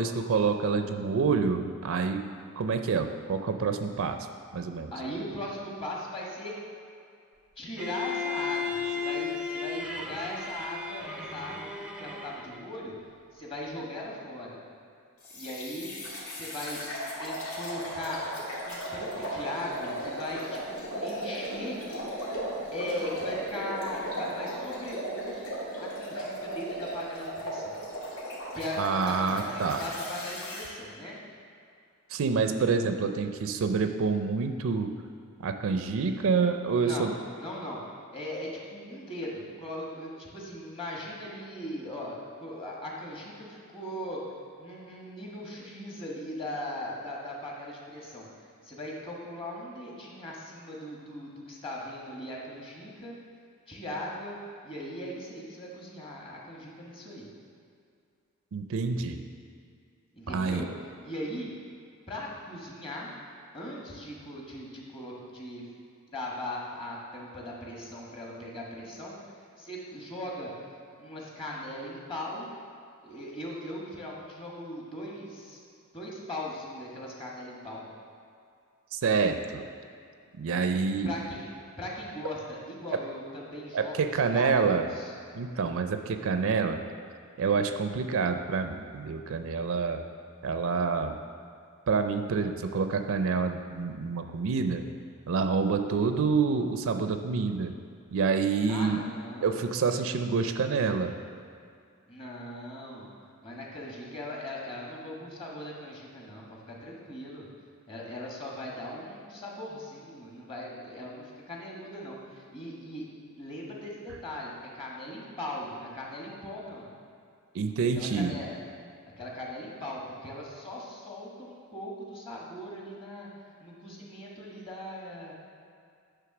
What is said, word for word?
Depois que eu coloco ela de molho, aí como é que é? Qual que é o próximo passo, mais ou menos? Aí o próximo passo vai ser tirar essa água. Você vai, você vai jogar essa água, essa água que ela estava de molho, você vai jogar ela fora. E aí você vai colocar um pouco de água, você vai tipo, encher, é, vai ficar, vai sobre a canjica dentro da panela de pressão. Que é a, ah, tá. Panela de pressão, né? Sim, mas por exemplo, eu tenho que sobrepor muito a canjica ou eu não, sou... Não, não. É, é tipo um dedo. Tipo assim, imagina ali, ó, a, a canjica ficou num nível X ali da, da, da panela de pressão. Você vai calcular um dedinho acima do, do, do que está vendo ali a canjica de água e aí é isso aí que você vai cozinhar a canjica nisso aí. Entendi. Entendeu? Ai. E aí, para cozinhar, antes de, de, de, de travar a tampa da pressão para ela pegar pressão, você joga umas canelas em pau. Eu, eu geralmente jogo dois, dois pauzinhos daquelas canelas em pau. Certo. E aí... Pra quem, pra quem gosta, igual eu também jogo... É porque canela... Então, mas é porque canela eu acho complicado pra mim, entendeu? Canela, ela... Pra mim, por exemplo, se eu colocar canela numa comida, ela rouba todo o sabor da comida. E aí eu fico só sentindo gosto de canela. Não, mas na canjica ela, ela, ela não rouba o sabor da canjica não, pode ficar tranquilo. Ela, ela só vai dar um saborzinho, não vai, ela não fica caneluda não. E, e lembra desse detalhe, é canela em pau, não é canela em pó não. Entendi. Aquela canela, aquela canela em pau, porque ela só solta um pouco do sabor ali na, no cozimento ali da,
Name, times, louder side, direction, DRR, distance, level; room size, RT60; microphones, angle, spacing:
voice 1, 0.0-2.3 2.6-4.2 4.5-4.9 28.8-29.8 32.1-34.9 35.4-37.1 58.5-59.2 60.3-60.6 78.9-79.6 80.4-81.1 83.7-84.9 85.3-86.8 87.4-90.0 90.4-91.2 91.9-94.8 95.3-97.7 98.1-99.0 99.4-101.1 117.5-118.3, right 5 dB, 65° right, 7 dB, 0.4 m, -27 dB
voice 2, 4.9-6.5 7.6-13.0 13.3-14.6 15.3-15.9 16.3-16.8 17.2-18.2 18.6-21.8 22.7-25.5 25.8-27.8 28.5-31.2 36.8-37.8 38.1-44.2 44.6-48.3 48.6-53.2 53.7-54.4 54.6-57.3 60.1-60.7 61.0-61.5 62.1-63.1 63.5-65.6 66.1-69.2 69.6-70.5 71.0-72.5 73.0-75.6 75.9-77.9 80.4-80.6 81.0-81.5 81.8-85.1 98.7-99.6 102.1-103.1 103.4-107.5 107.9-113.1 113.4-116.9 117.9-118.5 119.2-125.3, left 1 dB, 25° left, -3 dB, 1.3 m, -39 dB
Bowed string instrument, 7.8-12.7, left 4 dB, 5° right, 0.4 m, -35 dB
sound 1, 15.2-30.7, right 1 dB, 75° left, 1.9 m, -36 dB
9.4 x 3.4 x 5.9 m, 2.3 s
head